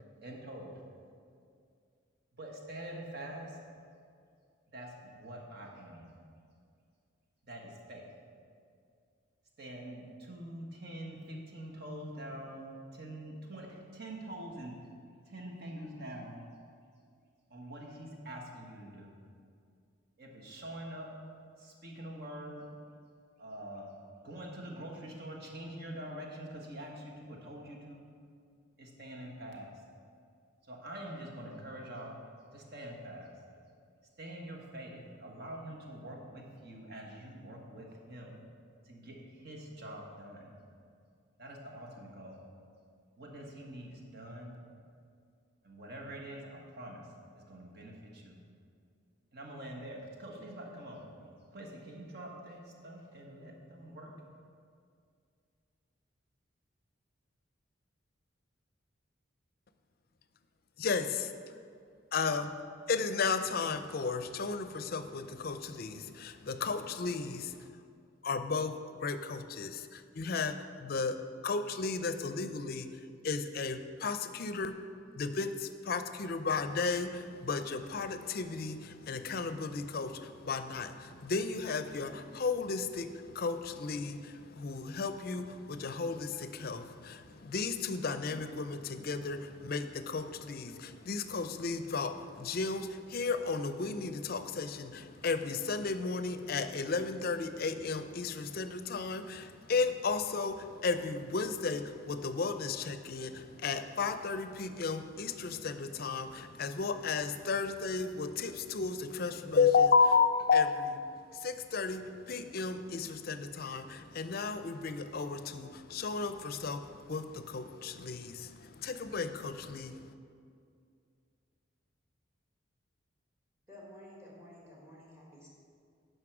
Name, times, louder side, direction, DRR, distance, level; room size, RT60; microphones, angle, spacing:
voice 1, 0.2-0.8 2.4-3.6 4.7-6.1 7.5-8.1 9.6-14.7 15.2-16.4 17.5-19.1 20.2-21.1 21.6-22.6 23.4-23.9 24.2-28.0 28.8-29.7 30.6-32.2 32.5-33.3 34.2-38.4 38.8-40.5 41.4-42.4 43.2-44.8 45.6-47.1 47.4-48.4 49.3-51.1 51.5-54.1, right 1 dB, 55° right, 0 dB, 1.4 m, -45 dB
voice 2, 60.8-61.3 62.1-62.5 62.9-67.7 68.2-68.7 69.0-71.2 71.4-72.9 73.2-74.8 75.1-120.1, left 4 dB, 50° left, 10 dB, 0.5 m, -33 dB
voice 3, 123.7-125.5, left 1 dB, 15° right, -3 dB, 1.6 m, -52 dB
9.6 x 5.4 x 6.0 m, 2.3 s
head